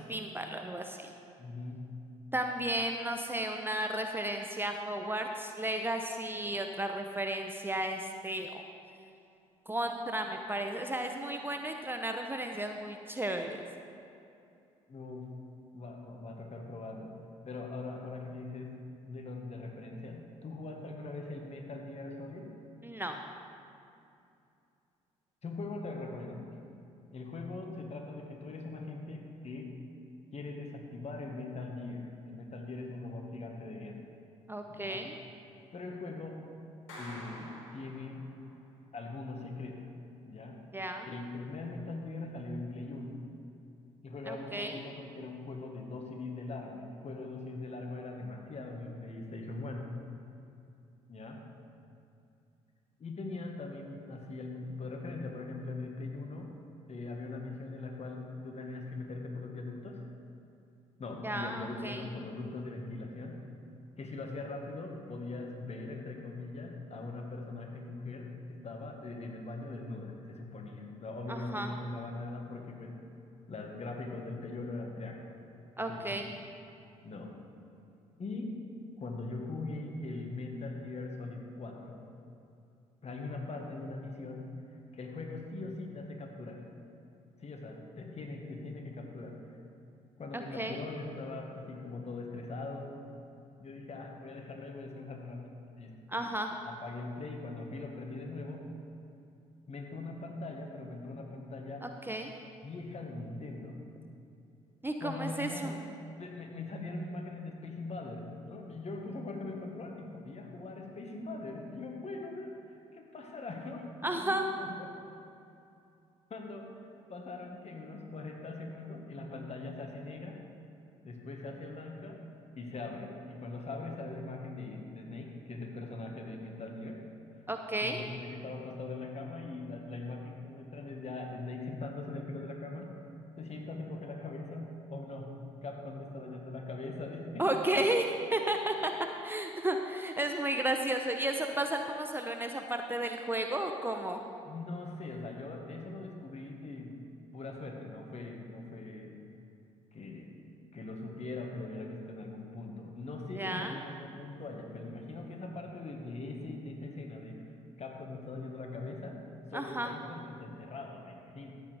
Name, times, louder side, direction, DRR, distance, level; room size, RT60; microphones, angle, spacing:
voice 1, 0.1-1.1 2.3-8.6 9.7-13.6 22.8-23.2 34.5-35.2 40.7-41.1 44.3-44.7 61.2-62.0 71.3-71.7 75.8-76.3 90.3-90.8 96.1-96.6 101.8-102.3 104.8-105.7 114.0-114.5 127.5-128.0 137.4-138.0 138.3-138.9 139.2-144.2 153.3-153.8 159.5-159.9, right 1 dB, 15° right, 4 dB, 0.8 m, -33 dB
voice 2, 1.4-1.8 14.9-15.3 15.7-17.1 17.4-18.7 19.0-22.5 25.4-26.5 27.1-29.7 30.3-34.0 34.7-35.0 35.7-36.4 37.0-38.3 38.9-39.9 40.2-40.6 41.1-43.1 44.0-49.8 51.1-51.4 53.0-56.5 56.9-60.1 61.0-63.3 64.0-73.0 73.5-75.4 75.9-76.2 77.0-77.3 78.2-78.5 79.0-82.0 83.0-84.5 84.9-86.6 87.4-89.6 90.2-92.9 93.6-95.5 95.8-95.9 96.6-98.6 99.7-101.9 102.6-103.8 105.0-105.8 106.1-113.9 114.1-114.9 116.3-120.4 121.0-122.2 122.6-127.0 127.8-132.9 133.4-135.3 135.6-137.9 144.4-147.0 147.3-149.1 149.9-150.3 150.7-159.2 159.5-161.5, left 3 dB, 40° left, 2 dB, 1.5 m, -41 dB
Clapping, 36.9-38.5, equal, 80° left, 2.3 m, -48 dB
13.5 x 8.6 x 3.4 m, 2.6 s
hypercardioid pair, 50°, 16 cm